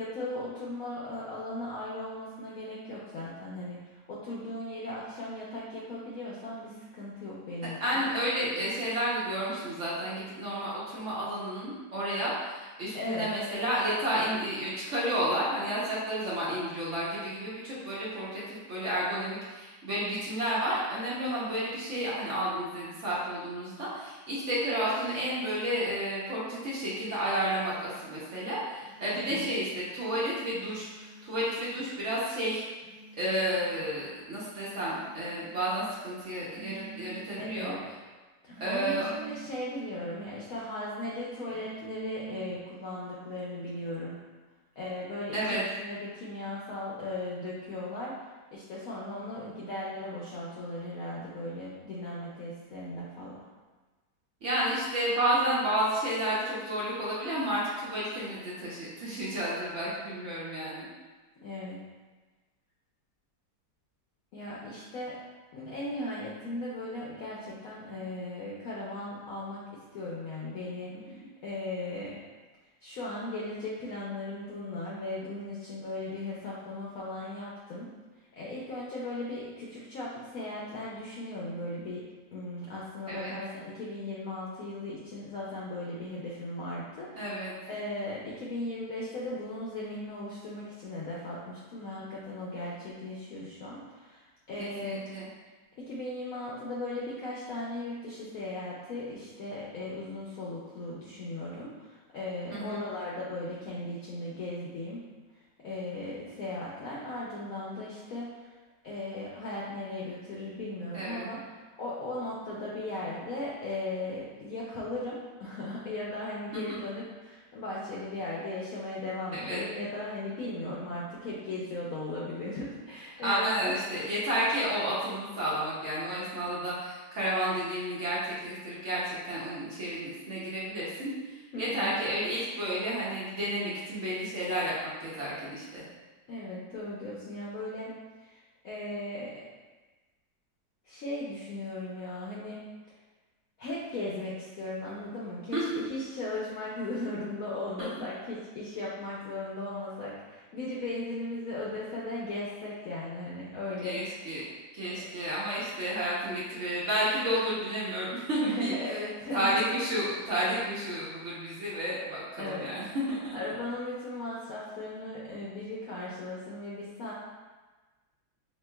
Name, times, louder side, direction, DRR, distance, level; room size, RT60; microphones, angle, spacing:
voice 1, 0.0-8.0 12.9-13.3 29.3-29.4 37.4-37.9 38.4-44.2 44.8-53.4 61.4-61.8 64.3-65.2 65.5-72.2 72.8-77.9 78.4-87.2 87.7-95.1 95.8-105.1 105.6-108.6 108.8-123.5 131.5-131.9 136.3-139.5 140.8-142.7 143.6-154.0 155.0-155.1 158.4-159.6 162.4-162.7 163.3-167.1, left 2 dB, 65° left, -6 dB, 0.9 m, -37 dB
voice 2, 7.8-32.6 33.2-37.7 38.6-39.1 45.3-45.6 54.4-60.9 83.1-83.4 87.1-87.5 94.6-95.3 102.5-102.8 110.9-111.3 116.5-116.6 119.3-119.6 123.2-134.7 135.0-135.8 145.5-145.8 153.8-154.4 154.7-158.7 159.3-162.8 163.1-163.3, right 1 dB, 55° right, -8 dB, 0.9 m, -31 dB
sound 1, 27.2-27.8 28.8-29.8 30.8-31.8 32.8-33.8 34.8-35.8 36.5-37.5 38.5-39.5 41.5-42.6, right 7 dB, 75° right, 1.2 m, -48 dB
4.8 x 3.1 x 2.2 m, 1.3 s
omnidirectional pair, 1.9 m